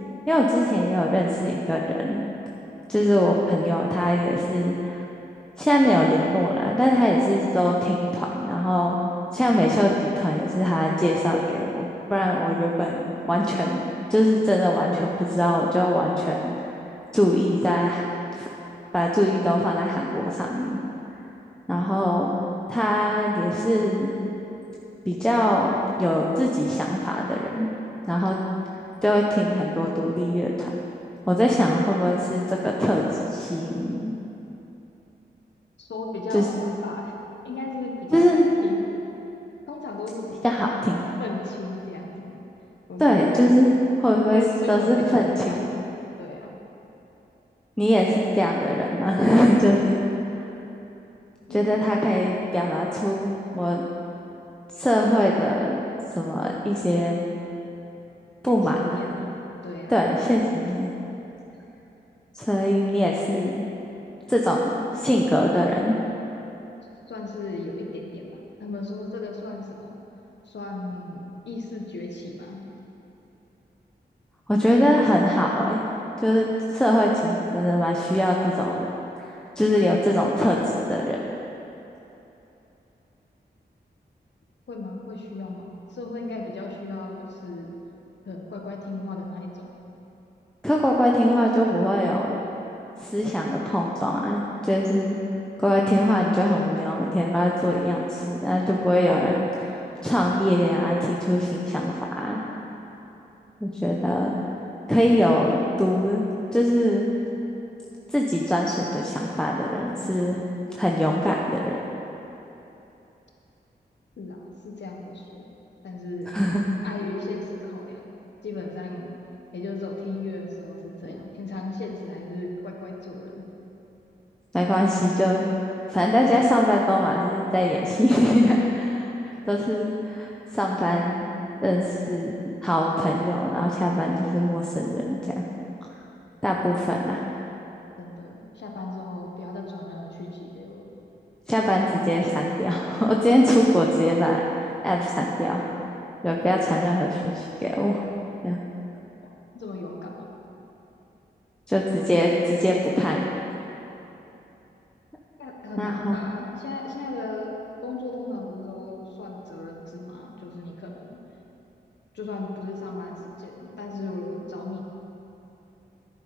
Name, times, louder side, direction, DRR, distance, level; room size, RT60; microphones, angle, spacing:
voice 1, 0.3-2.3 2.9-5.0 5.6-9.0 9.3-13.8 14.1-16.5 17.1-18.1 18.4-18.5 18.9-20.8 21.7-22.3 22.7-24.1 25.1-27.7 28.1-28.4 29.0-30.7 31.3-34.1 36.3-36.5 38.1-38.5 40.4-41.0 43.0-43.7 44.0-44.4 44.7-45.5 47.8-50.0 51.5-53.9 54.8-55.8 56.1-57.3 58.4-59.0 59.9-60.9 62.3-63.5 64.3-64.6 64.9-65.9 74.5-75.8 76.2-78.9 79.3-80.6 80.9-81.2 90.6-92.4 93.0-95.2 95.6-102.4 103.6-104.3 104.9-106.2 106.5-107.1 108.1-110.4 110.7-111.8 116.3-116.6 121.0-121.2 124.5-125.4 125.9-129.1 129.4-131.3 131.6-132.3 132.6-135.4 136.4-137.2 141.5-144.4 144.8-145.6 146.2-148.0 148.4-148.6 151.7-153.3 155.8-156.2, equal, 5° left, -3 dB, 0.8 m, -22 dB
voice 2, 35.8-37.2 37.4-38.8 39.7-40.5 40.8-42.4 42.9-43.6 44.3-45.7 46.2-46.5 51.5-51.8 58.5-59.3 59.6-60.1 67.1-68.3 68.6-69.9 70.5-72.6 84.7-85.6 85.9-87.7 88.2-89.7 114.2-114.4 114.6-115.5 115.8-116.3 116.8-118.1 118.4-119.1 119.5-123.5 138.0-140.9 149.2-150.3 155.4-157.5 157.8-161.2 162.1-164.8, left 2 dB, 85° left, 0 dB, 1.4 m, -35 dB
10.5 x 9.5 x 4.9 m, 3.0 s
wide cardioid pair, 100°, 18 cm